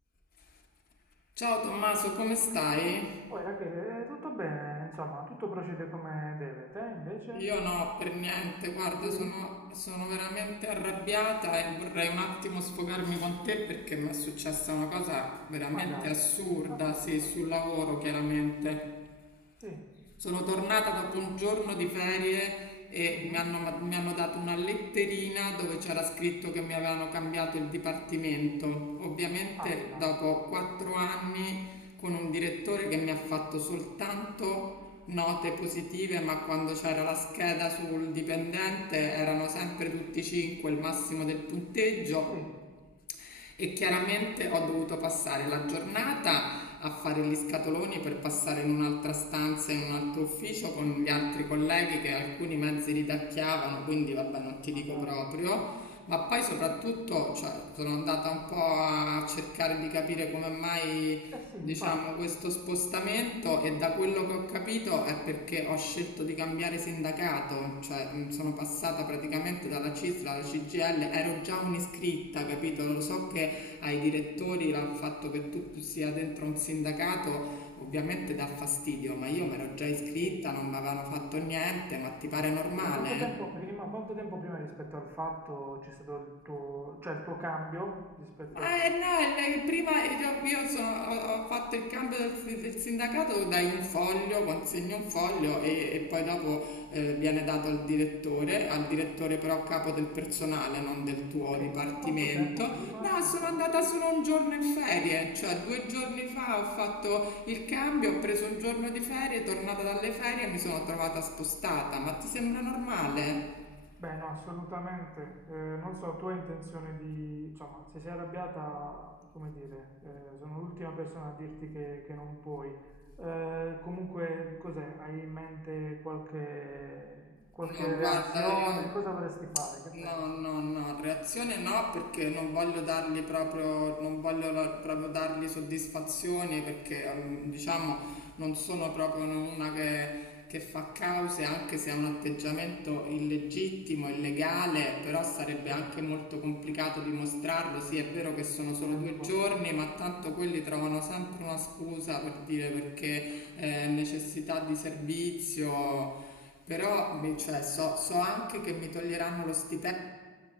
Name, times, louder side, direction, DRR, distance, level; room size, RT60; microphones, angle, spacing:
voice 1, 1.4-3.2 7.3-18.9 20.2-34.7 35.1-42.3 43.2-83.3 88.5-113.5 127.6-128.9 129.9-159.9, left 3 dB, 45° left, 3 dB, 0.6 m, -32 dB
voice 2, 3.3-7.4 9.0-9.3 15.7-16.2 16.7-17.3 19.6-19.8 23.1-23.4 29.6-30.1 42.3-42.5 54.9-55.2 61.3-62.2 80.2-80.5 82.8-88.7 101.6-101.8 102.0-103.8 114.0-122.8 123.2-130.4 145.7-145.8 148.8-149.3, right 1 dB, 10° right, 2 dB, 0.6 m, -39 dB
11.5 x 6.0 x 2.4 m, 1.3 s
head